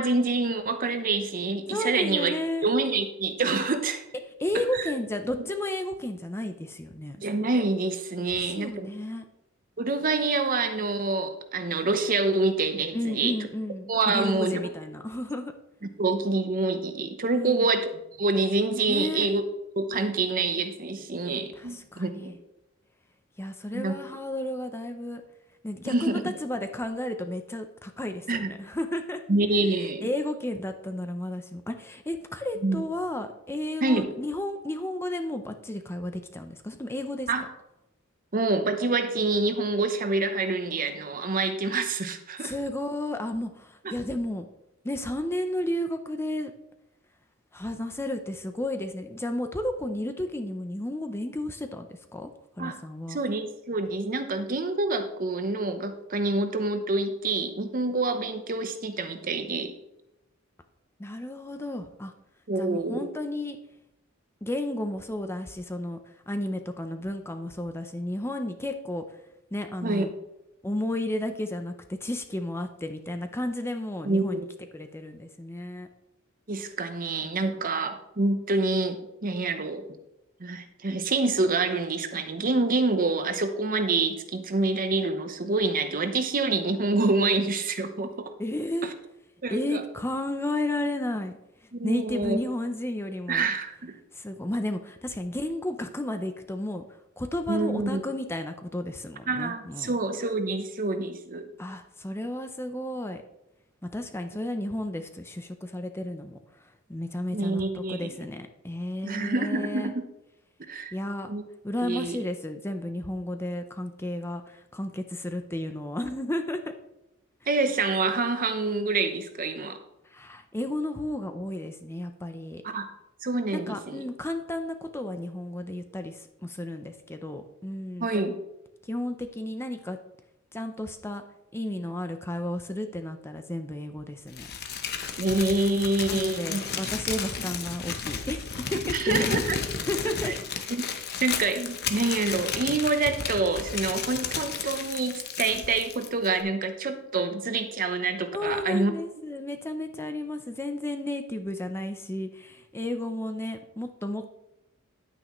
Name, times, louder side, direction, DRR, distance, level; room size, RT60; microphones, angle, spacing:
voice 1, 0.0-2.4 2.6-4.0 4.7-4.8 7.2-8.9 9.8-13.4 13.9-14.6 16.0-17.9 18.2-19.4 19.8-22.3 23.7-23.9 25.8-26.3 28.3-28.5 29.3-30.1 32.6-32.8 33.8-34.1 37.3-37.4 38.3-42.5 43.8-43.9 52.6-52.8 53.1-59.7 62.5-63.1 69.8-70.1 74.0-74.4 76.5-79.9 80.4-88.3 88.8-88.9 89.4-89.8 91.7-92.4 93.3-94.0 97.5-98.0 99.3-101.5 107.3-108.1 109.0-110.0 110.6-110.9 111.3-111.4 111.8-112.2 117.5-119.8 122.6-122.9 123.2-124.0 128.0-128.4 135.2-136.6 138.8-139.6 140.3-140.4 140.7-140.9 141.2-148.9, right 3 dB, 45° right, 8 dB, 0.8 m, -27 dB
voice 2, 1.7-2.7 4.4-7.3 8.4-9.2 12.9-15.5 17.3-17.7 18.9-19.3 21.6-22.3 23.4-25.2 25.6-29.2 30.0-37.3 42.4-44.5 44.8-46.5 47.5-52.3 52.6-53.2 61.0-62.1 62.6-63.6 64.4-66.0 66.3-69.0 69.5-70.1 70.6-74.4 74.7-75.9 88.4-88.9 89.5-93.5 94.1-96.8 97.2-99.9 101.6-103.2 103.8-109.9 110.9-111.3 111.6-116.7 120.0-122.6 123.5-128.1 128.8-130.0 130.5-131.2 131.5-134.5 136.1-138.4 138.7-139.4 139.9-140.3 148.3-154.3, left 1 dB, 10° left, 7 dB, 0.6 m, -33 dB
Crumpling crinkling, 134.3-146.4, left 6 dB, 50° left, 0.9 m, -33 dB
10.5 x 9.1 x 3.1 m, 0.89 s
head